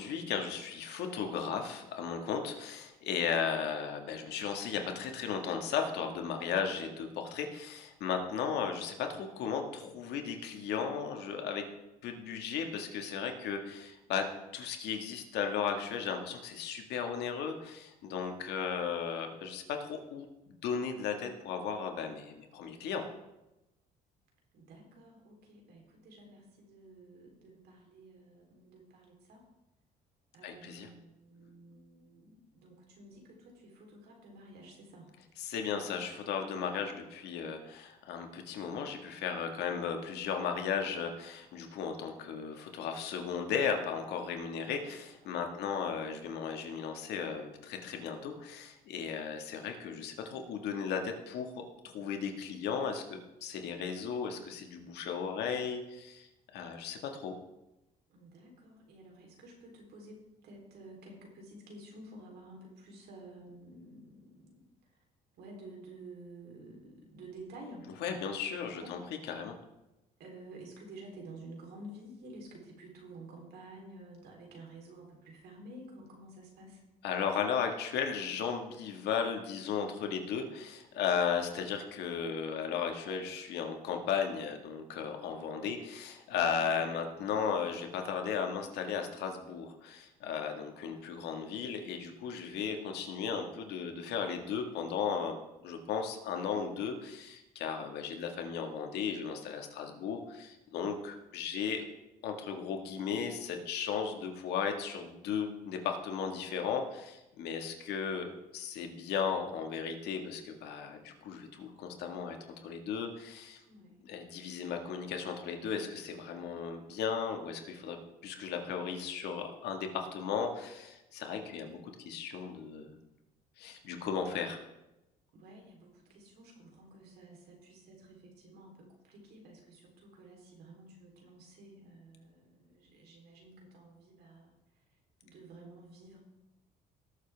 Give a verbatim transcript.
Aujourd'hui, car je suis photographe à mon compte et euh, ben, je me suis lancé il n'y a pas très très longtemps de ça, photographe de mariage et de portrait. Maintenant, euh, je ne sais pas trop comment trouver des clients je- avec peu de budget parce que c'est vrai que bah, tout ce qui existe à l'heure actuelle, j'ai l'impression que c'est super onéreux. Donc, euh, je ne sais pas trop où donner de la tête pour avoir euh, bah, mes, mes premiers clients. D'accord, ok. Bah écoute, déjà merci de, de me parler, euh, de me parler de ça. Avec plaisir. Euh, donc tu me dis que toi tu es photographe de mariage, c'est ça? C'est bien ça, je suis photographe de mariage depuis euh, un petit moment. J'ai pu faire euh, quand même euh, plusieurs mariages, euh, du coup en tant que photographe secondaire, pas encore rémunéré. Maintenant, euh, je vais m'en- je vais m'y lancer euh, très très bientôt. Et euh, c'est vrai que je sais pas trop où donner de la tête pour trouver des clients. Est-ce que c'est les réseaux? Est-ce que c'est du bouche à oreille? Euh, je sais pas trop. D'accord. Et alors, est-ce que je peux te poser peut-être euh, quelques petites questions pour avoir un peu plus euh, ouais, de, de, de détails? Ouais, bien sûr, je Ouais. t'en prie carrément. Euh, est-ce que déjà tu es dans une grande ville? Est-ce que tu es plutôt en campagne, euh, dans- avec un réseau un peu plus fermé? Com- comment ça se passe? Alors à l'heure actuelle, j'ambivalve, disons, entre les deux. Euh, c'est-à-dire que à l'heure actuelle, je suis en campagne, donc euh, en Vendée. Euh, maintenant, euh, je vais pas tarder à m'installer à Strasbourg, euh, donc une plus grande ville, et du coup, je vais continuer un peu de, de faire les deux pendant, euh, je pense, un an ou deux, car euh, bah, j'ai de la famille en Vendée et je vais m'installer à Strasbourg. Donc j'ai entre gros guillemets cette chance de pouvoir être sur deux départements différents. Mais est-ce que c'est bien en vérité parce que bah du coup je vais tout constamment être entre les deux, Ouais. euh, diviser ma communication entre les deux, est-ce que c'est vraiment bien ou est-ce qu'il faudrait plus que je la priorise sur un département? C'est vrai qu'il y a beaucoup de questions de du comment faire. Ouais, il y a beaucoup de questions. Je comprends que ça, ça puisse être effectivement un peu compliqué parce que surtout que là, si vraiment tu veux te lancer, euh, j- j'imagine que tu as envie bah, de vraiment vivre.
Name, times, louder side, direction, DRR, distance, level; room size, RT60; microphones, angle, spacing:
voice 1, 0.0-11.7 12.0-14.3 14.5-23.1 30.4-30.9 35.4-53.0 53.4-56.3 56.5-57.3 68.0-69.0 69.3-69.5 77.0-95.4 95.6-101.9 102.2-112.4 112.6-113.6 114.1-118.0 118.2-123.0 123.6-124.6, left 6 dB, 80° left, 4 dB, 1.8 m, -35 dB
voice 2, 24.5-29.4 30.3-35.1 44.8-45.7 58.1-64.6 65.4-67.9 68.8-68.9 70.2-76.8 90.8-91.1 99.8-100.0 113.7-114.1 125.3-134.5 135.2-136.2, right 1 dB, 70° right, 0 dB, 3.6 m, -52 dB
19.0 x 7.0 x 3.5 m, 0.96 s
cardioid pair, 110°, 17 cm